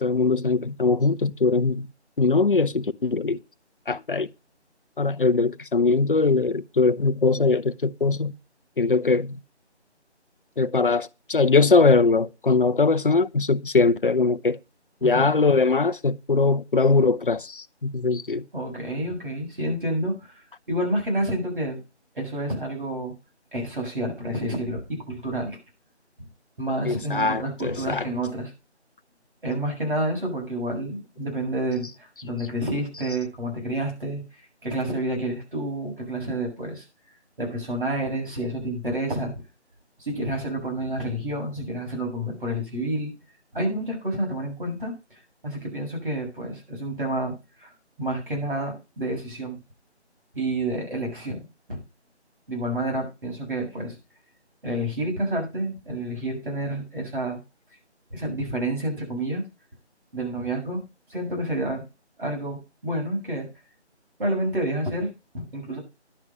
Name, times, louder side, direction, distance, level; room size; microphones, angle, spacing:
voice 1, 0.0-1.9 2.2-3.4 3.9-4.3 5.0-8.3 8.8-9.4 10.6-14.6 15.0-18.4 26.8-28.1, left 4 dB, 50° left, 0.7 m, -21 dB
voice 2, 18.5-21.8 22.2-23.1 23.5-25.6 26.6-28.5 29.4-34.2 34.6-36.8 37.4-39.4 40.0-43.1 43.5-47.7 48.0-49.6 50.3-51.8 52.5-54.0 54.6-57.4 58.1-59.4 60.1-60.8 61.1-61.8 62.2-63.5 64.2-65.8, right 1 dB, 50° right, 7.1 m, -29 dB
11.5 x 7.2 x 6.5 m
figure-of-eight pair, 170°, 35 cm